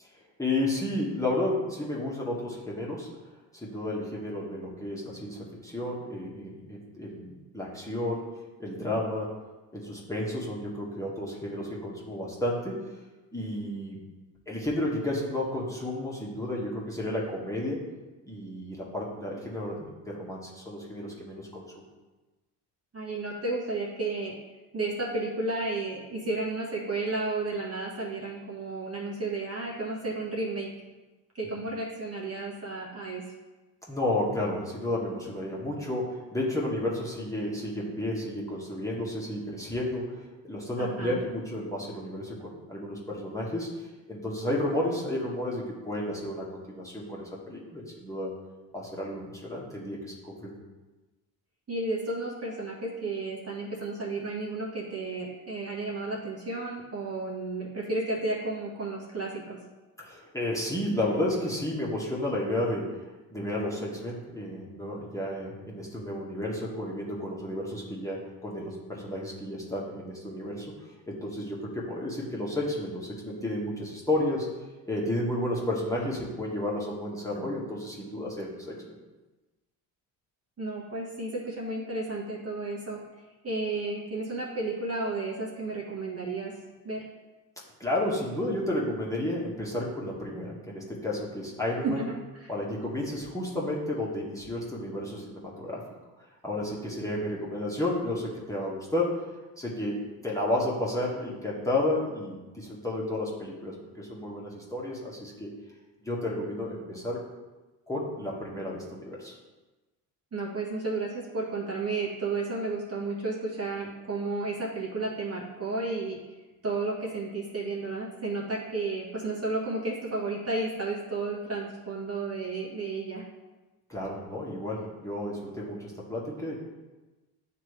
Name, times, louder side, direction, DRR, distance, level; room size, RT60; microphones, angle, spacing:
voice 1, 0.4-3.1 3.5-8.3 8.6-9.3 9.7-12.8 13.3-14.0 14.5-17.8 18.3-21.8 33.9-43.7 44.1-48.3 48.7-50.5 60.0-62.9 63.3-70.7 71.1-74.5 74.9-78.9 87.8-92.0 92.5-95.8 96.4-99.2 99.6-105.5 106.0-107.2 107.9-109.4 123.9-126.5, left 1 dB, 5° left, -5 dB, 1.8 m, -32 dB
voice 2, 22.9-24.4 24.7-30.7 31.4-33.2 40.8-41.2 51.7-59.6 80.6-83.0 83.4-86.5 86.8-87.0 91.8-92.0 92.4-92.5 110.3-116.4 116.6-123.2, right 3 dB, 30° right, -4 dB, 1.7 m, -32 dB
9.2 x 3.4 x 3.3 m, 1.2 s
hypercardioid pair, 55°, 45 cm